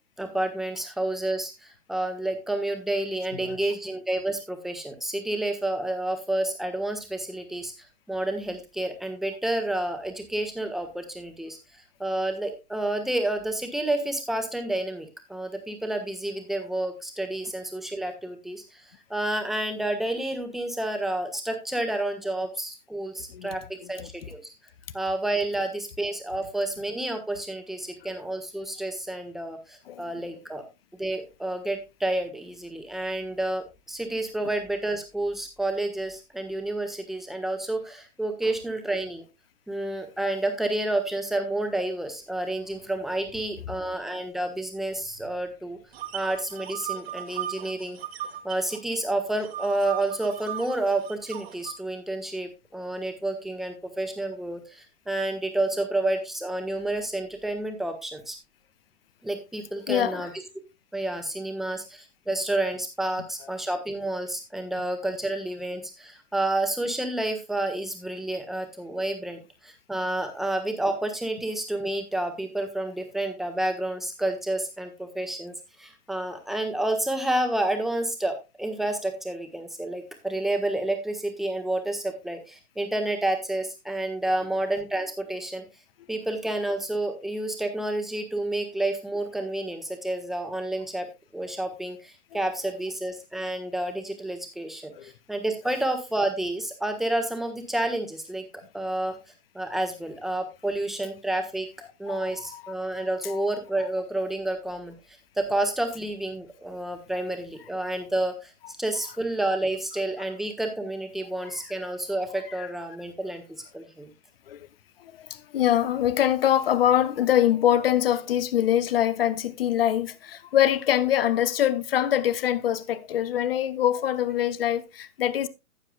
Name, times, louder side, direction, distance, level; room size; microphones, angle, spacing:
voice 1, 0.2-7.7 8.1-11.6 12.0-18.8 19.1-24.4 24.9-30.6 31.0-39.2 39.7-45.8 46.1-48.0 48.4-58.4 59.2-60.3 60.9-75.5 75.8-85.6 86.1-91.1 91.3-98.4 98.7-99.2 99.5-101.7 102.0-104.9 105.4-108.5 108.8-113.4 113.7-114.1, right 1 dB, ahead, 1.3 m, -29 dB
sound 1, 45.9-48.8 49.1-51.7, right 11 dB, 40° right, 1.7 m, -37 dB
voice 2, 59.9-60.3 94.9-95.1 102.1-102.7 103.3-103.4 112.6-112.7 114.5-114.7 115.0-125.5, left 11 dB, 40° left, 0.8 m, -24 dB
15.0 x 7.4 x 2.3 m
figure-of-eight pair, 120°, 44 cm